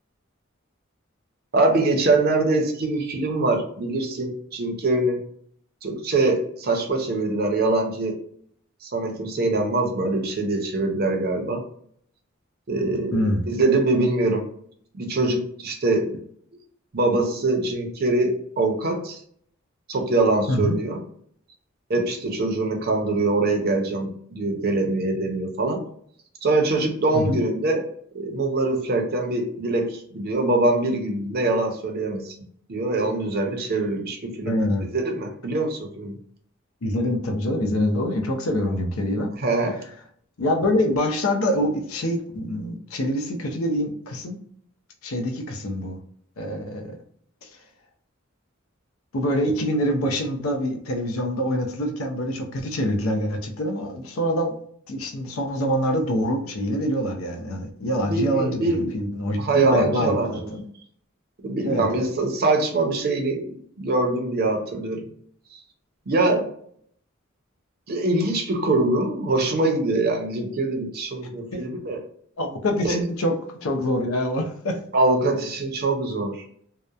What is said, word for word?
Abi geçenlerde eski bir film var bilirsin Jim Carrey'nin. Türkçe saçma çevirdiler. Yalancı sana kimse inanmaz böyle bir şey diye çevirdiler galiba. Ee, Hmm. izledim mi bilmiyorum. Bir çocuk işte babası Jim Carrey avukat çok yalan Hı hı. söylüyor. Hep işte çocuğunu kandırıyor oraya geleceğim diyor gelemiyor edemiyor falan. Sonra çocuk Hı doğum hı. gününde e, mumları üflerken bir dilek biliyor. Babam bir günde yalan söyleyemezsin diyor ve onun üzerine çevrilmiş bir film. Aynen. İzledin mi? Biliyor musun filmi? İzledim tabii canım. İzledim doğru. Ya, çok seviyorum Jim Carrey'i ben. He. Ya böyle başlarda o şey çevirisi kötü dediğim kısım şeydeki kısım bu. Ee, bu böyle iki binlerin başında bir televizyonda oynatılırken böyle çok kötü çevirdiler gerçekten ama sonradan şimdi son zamanlarda doğru şeyi de veriyorlar yani. Yani yalancı Bildiğin yalancı diyor. bir Filmin orijinali bayağı hayalancı aynı yalancı. zaten. Bilmiyorum. Evet. sa- Saçma bir şeyini gördüm diye hatırlıyorum. Ya ilginç bir kurgu. Hoşuma gidiyor yani. Jim Carrey'de müthiş oynuyor filmi de. Avukat için çok çok zor ya ama. Avukat için çok zor.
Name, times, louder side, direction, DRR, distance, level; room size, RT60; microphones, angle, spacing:
voice 1, 1.5-5.2 5.8-8.2 8.8-11.6 12.7-14.4 14.9-16.1 16.9-19.2 19.9-21.0 21.9-25.8 26.4-27.9 28.1-32.3 32.7-34.5 34.8-36.2 39.4-39.8 58.0-59.0 59.4-60.5 61.4-65.0 65.5-65.6 66.1-66.5 67.9-72.0 72.8-73.0 74.9-76.4, right 2 dB, 50° right, 2 dB, 0.6 m, -23 dB
voice 2, 13.1-13.4 20.5-20.8 27.1-27.4 34.5-34.8 36.8-39.3 40.4-44.4 45.0-46.0 46.4-47.0 47.4-47.5 49.1-54.5 54.9-60.6 61.6-62.1 71.5-71.6 72.4-74.8, equal, 85° left, 4 dB, 0.6 m, -25 dB
2.8 x 2.1 x 2.3 m, 0.63 s
head